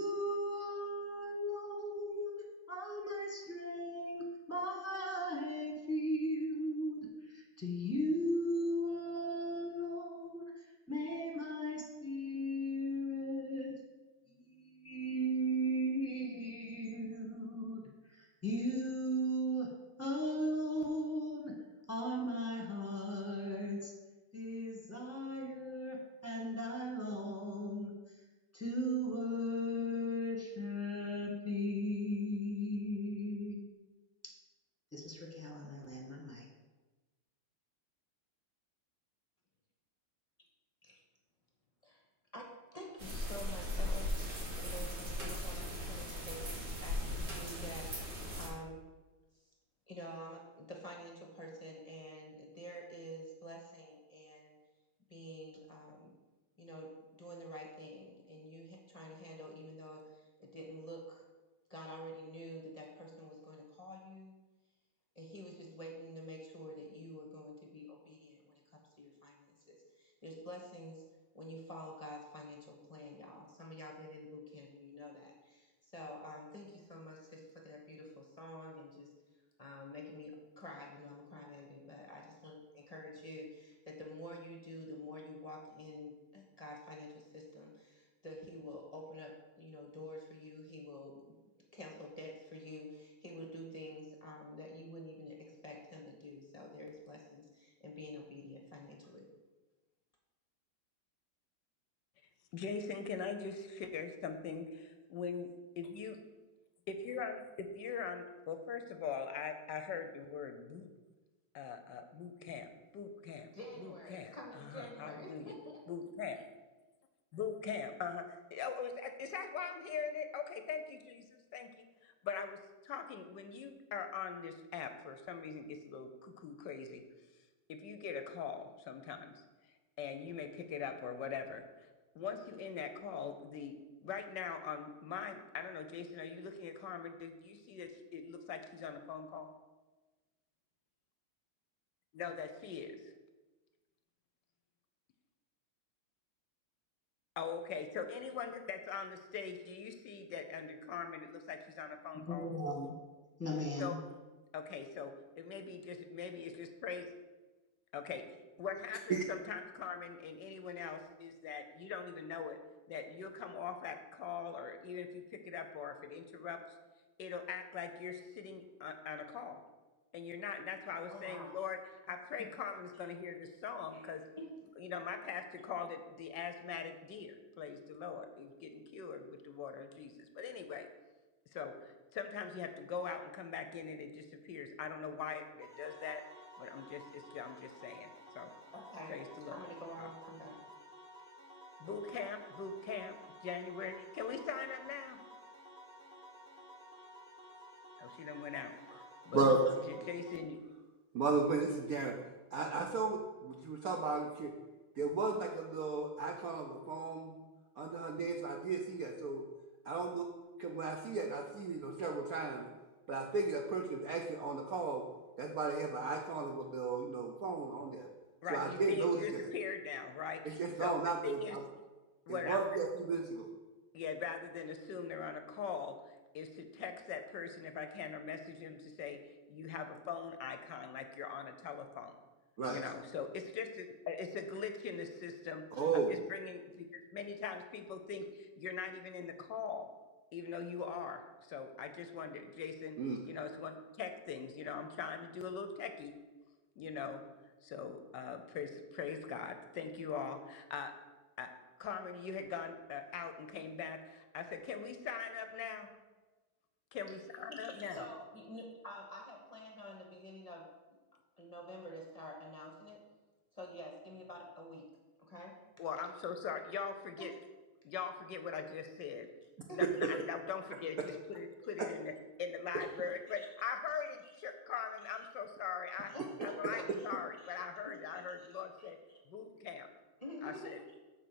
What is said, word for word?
alone are my strength, my shield. To you alone may my spirit yield. You alone are my heart's desire, and I long to worship thee. This is Raquel, and I land my mic. I thank you so much for that. Um, you know, I'm the financial person, and there is blessing in being, um, you know, doing the right thing, and you ha- trying to handle, even though it didn't look, God already knew that that person was going to call you, and he was just waiting to make sure that you were going to be obedient when it comes to your finances. There's blessings when you follow God's financial plan, y'all. Some of y'all been in the boot camp and you know that. So um, thank you so much, sis, for that beautiful song and just um, making me cry. You know, I'm a crybaby, but I just want to encourage you that the more you do, the more you walk in God's financial system, that he will open up, you know, doors for you. He will cancel debts for you. He will do things um, that you wouldn't even expect him to do. So there is blessings in being obedient financially. Jason, can I just share something? When if you if you're on if you're on well, first of all, I, I heard the word boot uh, uh, boot camp, boot camp, January. boot camp. Uh-huh. Hallelujah, boot camp. Boot camp. Uh-huh. Oh, is that, is that why I'm hearing it? Okay, thank you, Jesus. Thank you. But I was talking, when you are on this app, for some reason it gets a little cuckoo crazy. If you get a call sometimes, and you may pick it up or whatever, once you end that call, the right now on my, I don't know, Jason, are you looking at Carmen? Do you see that it looks like she's on a phone call? No, that she is. Oh, okay. So anyone that's on the stage, do you see that under Carmen, it looks like she's on a phone call? No, no ma'am. So, okay, so it may be just, maybe it's just praise. Okay, what happens sometimes, Carmen, and anyone else, is that you don't even know it, that you'll come off that call, or even if you pick it up, or if it interrupts, it'll act like you're sitting on, on a call, and you're not. And that's why I was saying, Lord, I pray Carmen's going to hear this song, because, you know, my pastor called it the asthmatic deer, praise the Lord. He's getting cured with the water of Jesus. But anyway, so sometimes you have to go out and come back in and it disappears. I don't know why it, it does that, but I'm just it's, I'm just saying. So okay. Praise the Lord. I'm gonna go out and come back. Boot camp, boot camp, January. Can we sign up now? Oh, she done went out. But Brother, Jason, Mother, this is Darren. I, I saw what you were talking about. She, there was like a little icon of a phone under her name, so I did see that. So I don't know. Cause when I see that, I've seen it, you know, several times. But I figured that person was actually on the call. That's why they have an icon of a little, you know, phone on there. Right. So I did notice it. Disappeared now, right? It's just gone. Not the thing is, what I would, two minutes ago. Yeah, rather than assume they're on a call, is to text that person if I can, or message them to say you have a phone icon like you're on a telephone. Right. You know, so it's just a, it's a glitch in the system. Oh. I'm just bringing, because many times people think you're not even in the call, even though you are. So I just wondered, Jason, mm. you know, it's one of the tech things. You know, I'm trying to do a little techie. You know, so uh, praise praise God. Thank you all. Uh, uh, Carmen, you had gone uh, out and came back. I said, can we sign up now? Can we sign up now? So um, I had planned on the beginning of November to start announcing it. So yes, give me about a week, okay? Well, I'm so sorry. Y'all forget y'all forget what I just said. No, no, don't forget it. Just put it put it in the in the library. But I heard it, Carmen. I'm so sorry. I I'm sorry, but I heard it. I heard the Lord say boot camp. I said,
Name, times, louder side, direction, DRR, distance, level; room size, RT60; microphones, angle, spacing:
voice 1, 0.0-13.8 14.3-19.7 20.0-21.6 21.9-23.9 24.3-27.9 28.5-33.6 34.9-36.5 152.3-152.9 153.4-154.0, equal, 10° left, 0 dB, 1.2 m, -37 dB
voice 2, 42.3-46.5 46.8-48.1 48.4-48.8 49.9-54.6 55.1-56.1 56.6-61.2 61.7-64.3 65.1-71.0 71.3-79.1 79.6-83.4 83.9-91.4 91.7-99.3 113.5-115.8 171.1-171.5 172.4-172.5 173.9-174.1 174.4-174.5 188.7-189.2 189.5-190.6 257.6-260.7 261.4-263.0 263.5-264.9 265.2-265.6 267.2-267.4 269.7-269.8 272.8-272.9 273.3-273.5 275.9-277.1 277.4-279.2 280.2-280.8, left 1 dB, 25° left, -1 dB, 0.8 m, -49 dB
sound 1, 43.0-48.5, left 1 dB, 90° right, 3.5 m, -38 dB
voice 3, 102.5-105.5 105.8-106.2 106.9-110.9 111.5-112.7 112.9-113.5 113.8-115.5 115.9-116.5 117.3-122.6 122.8-127.0 127.7-129.3 130.0-131.6 132.1-139.5 142.1-143.1 147.4-152.5 153.8-154.0 154.5-157.0 157.9-158.3 158.6-162.6 162.9-166.6 167.2-169.6 170.1-171.8 172.1-174.2 174.8-180.9 181.5-186.2 186.6-188.5 189.1-189.6 190.0-190.1 191.8-195.2 198.0-199.5 199.8-200.6 218.4-220.4 220.8-221.6 222.3-222.8 223.1-223.2 223.9-229.2 229.5-232.2 232.7-235.6 235.9-239.9 240.3-243.0 243.2-246.1 246.8-247.2 247.6-250.9 251.4-251.5 251.8-255.9 256.9-258.0 265.8-267.3 267.8-269.3 269.7-272.1 272.4-276.1 276.4-279.0 279.3-279.9 280.4-280.8, left 6 dB, 70° left, 8 dB, 1.1 m, -42 dB
sound 2, 185.6-200.4, equal, 30° right, 1.5 m, -55 dB
voice 4, 199.3-199.8 201.1-202.1 202.5-204.5 205.0-207.4 207.8-209.4 209.9-210.3 210.6-212.7 213.1-215.0 215.4-218.1 218.5-219.4 220.4-221.6 222.3-223.5 232.6-232.8 235.8-236.1 243.0-243.2 270.0-270.2 272.7-272.8, right 3 dB, 70° right, 2 dB, 0.8 m, -35 dB
7.5 x 4.6 x 6.8 m, 1.2 s
omnidirectional pair, 2.4 m